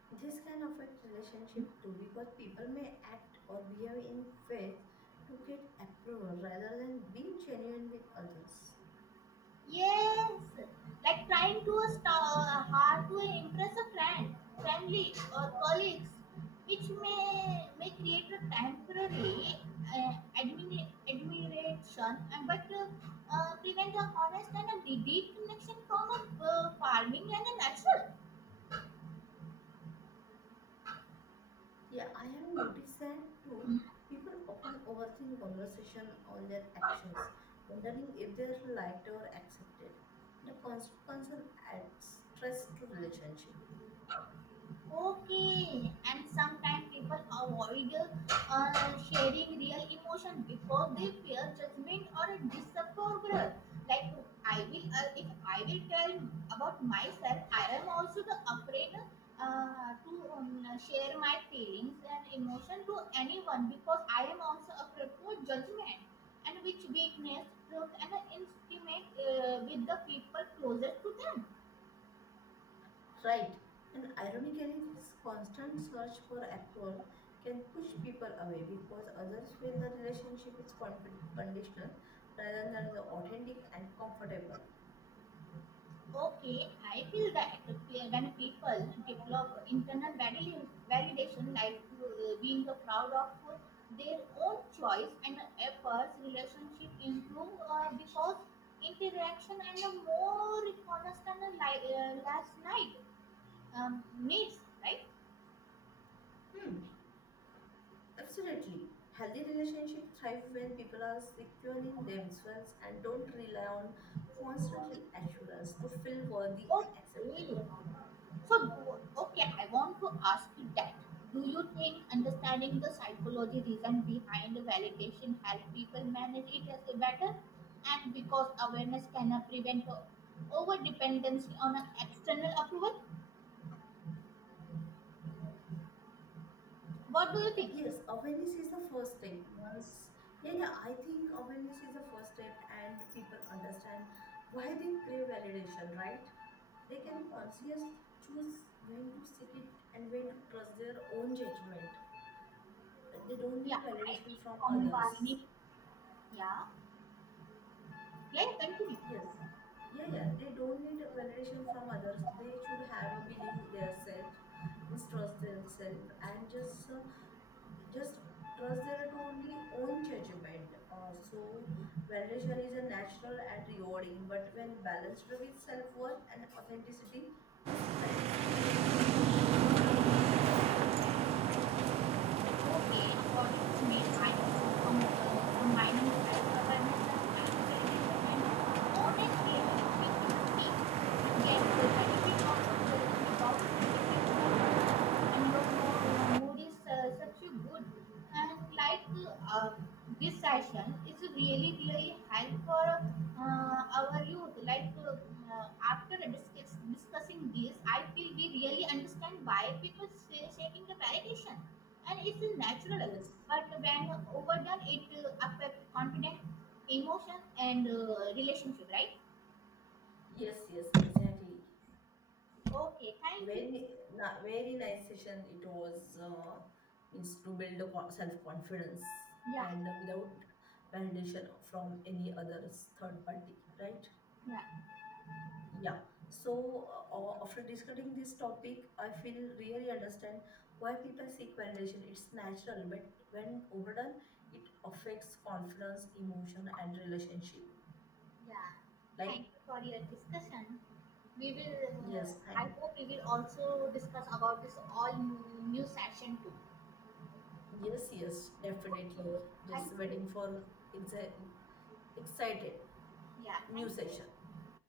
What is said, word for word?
This can affect relationship too because people may act or behave in faith to get approval rather than being genuine with others. Yes, like trying to star hard to impress a friend, family, or colleagues, which may may create a temporary uh, admini- admiration, and but uh, uh, prevent a honest and a deep connection from a uh, farming and a natural. Yeah, I have noticed that too. People often overthink conversation on their actions, wondering if they're liked or accepted. The constant concern adds stress to relationship. Okay, and sometimes people avoid uh, sharing real emotion because they fear judgment or disapproval. Like I will, uh, if I will tell about myself, I am also the afraid uh, to um, share my feelings and emotion to anyone because I am also afraid for judgment and which weakness, truth, and intimate uh, with the people closest to them. Right. And ironically, this constant search for approval can push people away because others feel the relationship is confi- conditional rather than the authentic and comfortable. Okay, I feel that when people develop internal valid- validation, like uh, being proud of their own choice and efforts, relationship improve uh, because interaction and a more constant and li- uh, last night um, needs, right? Hmm. Absolutely. Healthy relationships thrive when people are secure in themselves and don't rely on constant reassurance to feel worthy and accepted. Okay. So, do- okay, I want to ask you that. Do you think understanding the psychology reason behind the validation help people manage it as a better? And because awareness can uh, prevent uh, over dependency on uh, external approval? What do you think? Yes, awareness is the first step. Once, yeah, yeah, I think awareness is the first step, and people understand why they crave validation, right? They can consciously choose when to seek it and when to trust their own judgment. They don't need Yeah, I validation think from others. combining. Yeah, yeah, continue. Yes. Yeah, yeah. They don't need validation from others. They should have a belief themselves, trust themselves, and just uh, just trust their only own judgment. Uh, so validation is a natural and rewarding, but when balanced with self worth and authenticity, it strengthens relationship. Okay, according to me, I think com- uh, combining self-awareness and validation and honesty with key to get the benefit of the without feeling like and your mo- mood is uh, such a good and like uh, this session is really really help for uh, our youth like uh, uh, after discuss, discussing this I feel we really understand why people say seeking the validation and it's natural Yes. but when overdone it uh, affects confidence emotion and uh, relationship right. Yes, yes, exactly. Okay, thank you. Very, na- very nice session. It was uh, means to build a self confidence Yeah, and without validation from any others third party, right? yeah. Yeah. So uh, after discussing this topic, I feel really understand why people seek validation. It's natural, but when overdone, it affects confidence, emotion, and relationship. Yeah, thank Like you for your discussion. We will, uh, yes, I thank. hope we will also discuss about this all new session too. Yes, yes, Okay, definitely. Just thank you. waiting for exa- excited Yeah, new thank you. session.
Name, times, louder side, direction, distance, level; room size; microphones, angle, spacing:
voice 1, 0.1-4.8 5.3-8.7 21.4-21.5 31.9-33.8 34.1-37.2 37.7-40.0 40.4-43.5 60.6-60.7 73.2-84.7 103.5-103.7 106.5-107.1 107.5-107.7 108.2-116.9 117.4-117.5 133.8-134.5 137.7-148.0 148.2-152.5 153.1-155.0 157.9-167.3 167.8-177.4 177.6-181.9 183.9-184.1 212.9-213.3 220.3-221.6 223.4-226.8 227.1-234.2 234.5-247.7 249.2-249.5 252.0-252.8 257.7-261.6 262.2-262.9 263.7-264.7, left 1 dB, 35° left, 7.1 m, -46 dB
voice 2, 9.7-10.4 11.0-16.1 16.4-22.9 23.3-25.6 25.9-28.1 28.7-29.2 29.4-29.5 30.9-31.0 32.6-32.7 33.6-33.8 34.6-34.7 36.8-37.3 44.1-44.2 44.9-53.5 53.9-59.0 59.4-66.0 66.4-67.4 67.7-68.4 68.7-71.4 78.0-78.1 79.8-79.9 81.3-81.4 82.8-82.9 86.1-93.6 94.0-96.7 97.0-98.4 98.8-102.9 103.7-104.5 104.8-105.0 112.0-112.1 114.6-114.9 115.2-115.3 115.8-115.9 116.7-116.8 117.2-117.9 118.5-120.9 121.3-127.4 127.8-130.0 130.4-133.2 133.6-133.7 134.1-134.2 134.7-134.9 135.2-135.8 136.9-137.7 153.6-154.2 154.6-155.3 156.4-156.7 158.3-159.0 160.1-160.4 161.9-162.3 163.0-163.1 164.8-165.2 168.7-168.8 171.7-171.9 172.4-172.5 182.7-184.6 184.8-188.5 188.9-190.7 191.2-193.9 194.4-194.8 195.3-197.8 198.3-199.9 200.2-205.2 205.5-206.4 206.8-209.8 210.3-210.7 211.0-211.6 212.1-213.1 213.5-216.5 216.9-219.1 220.9-221.3 222.7-223.5 229.5-229.7 234.5-234.6 235.4-235.5 248.5-248.7 249.3-249.4 249.7-250.6 251.4-252.3 252.6-256.4 259.2-259.4 259.7-260.2 263.5-263.9, right 6 dB, 25° right, 1.9 m, -38 dB
sound 1, 177.7-196.4, right 13 dB, 55° right, 0.8 m, -33 dB
18.5 x 13.0 x 3.1 m
cardioid pair, 120°, 12 cm